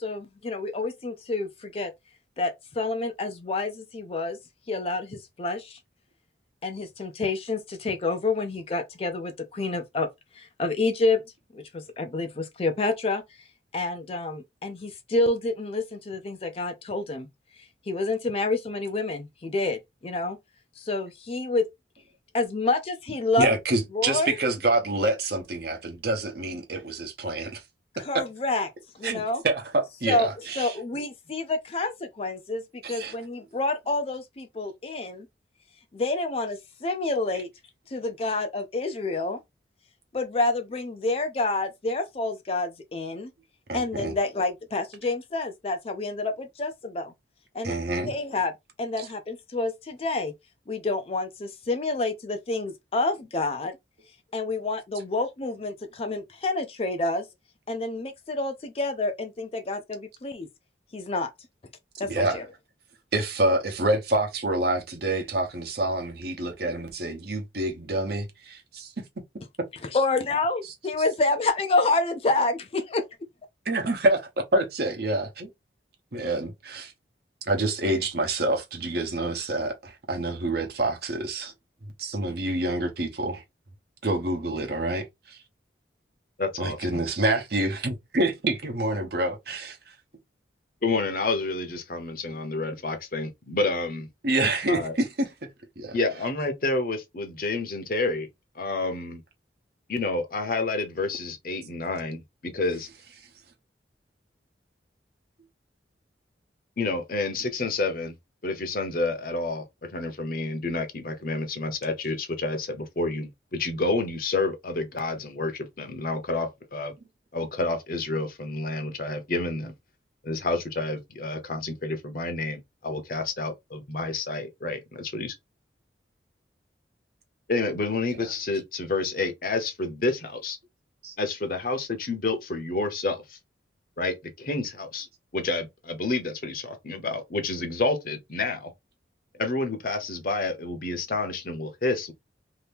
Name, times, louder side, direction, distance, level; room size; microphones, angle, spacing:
voice 1, 0.0-1.9 2.4-4.4 4.7-5.8 6.6-10.1 10.4-11.2 11.5-13.2 13.7-17.3 17.9-20.4 20.8-21.7 22.3-23.5 23.9-24.4 27.9-28.7 29.0-29.4 30.1-30.3 30.6-35.3 35.9-37.5 37.9-39.4 40.1-43.3 43.7-47.1 47.5-47.7 48.0-48.5 48.8-50.3 50.7-53.8 54.3-57.3 57.7-60.5 60.9-61.3 62.0-62.4 69.9-73.0, left 2 dB, 30° left, 0.4 m, -28 dB
voice 2, 23.4-27.6 29.0-30.8 32.8-33.1 43.7-44.1 47.6-48.1 62.1-62.4 63.1-68.9 73.6-75.5 76.1-76.9 77.5-81.5 82.0-83.4 84.0-85.4 86.6-89.8 94.2-95.3 95.8-96.0 131.0-131.1, right 2 dB, 55° right, 0.9 m, -27 dB
voice 3, 86.4-87.0 90.8-94.1 94.7-94.9 95.9-98.3 98.5-99.2 99.9-102.9 106.8-108.1 108.4-117.0 117.3-119.7 120.2-125.3 127.5-130.6 131.2-133.4 134.0-135.1 135.3-138.7 139.4-142.1, left 3 dB, 50° left, 0.8 m, -29 dB
2.8 x 2.6 x 3.4 m
head